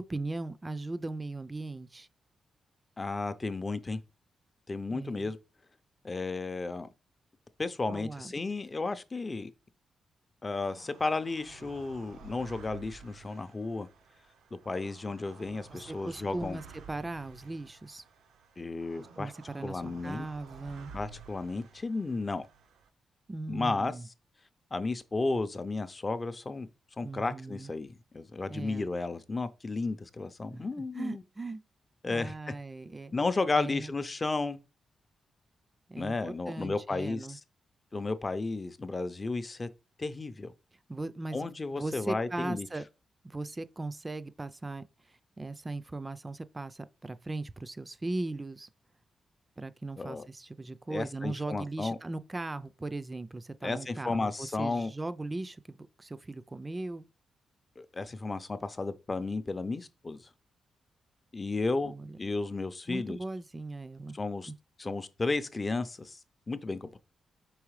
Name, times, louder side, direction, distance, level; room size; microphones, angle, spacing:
voice 1, 0.0-2.1 4.9-5.3 7.9-8.3 15.7-16.6 16.9-18.0 19.0-20.9 23.3-24.1 27.0-27.7 28.5-28.9 30.5-31.6 32.0-33.1 33.5-33.9 35.9-37.4 40.9-41.5 41.8-42.8 43.2-48.7 49.6-57.1 61.8-62.2 62.9-64.2 64.5-64.6, right 2 dB, 25° right, 0.4 m, -38 dB
voice 2, 3.0-4.0 4.7-5.4 6.0-6.9 7.6-9.5 10.4-13.9 14.5-16.6 18.6-19.3 19.6-20.3 20.9-22.5 23.5-23.9 24.7-26.7 27.0-31.2 32.0-32.5 33.1-34.6 36.0-37.4 37.9-39.7 40.0-40.5 41.3-42.7 50.0-50.2 50.9-52.0 53.6-54.9 57.8-60.2 61.3-61.9 62.2-63.2 64.1-64.5 64.8-66.2 66.5-67.0, left 3 dB, 35° left, 0.5 m, -33 dB
sound 1, 10.5-22.9, right 5 dB, 90° right, 0.6 m, -52 dB
4.7 x 3.0 x 3.2 m
cardioid pair, 65°, 0 cm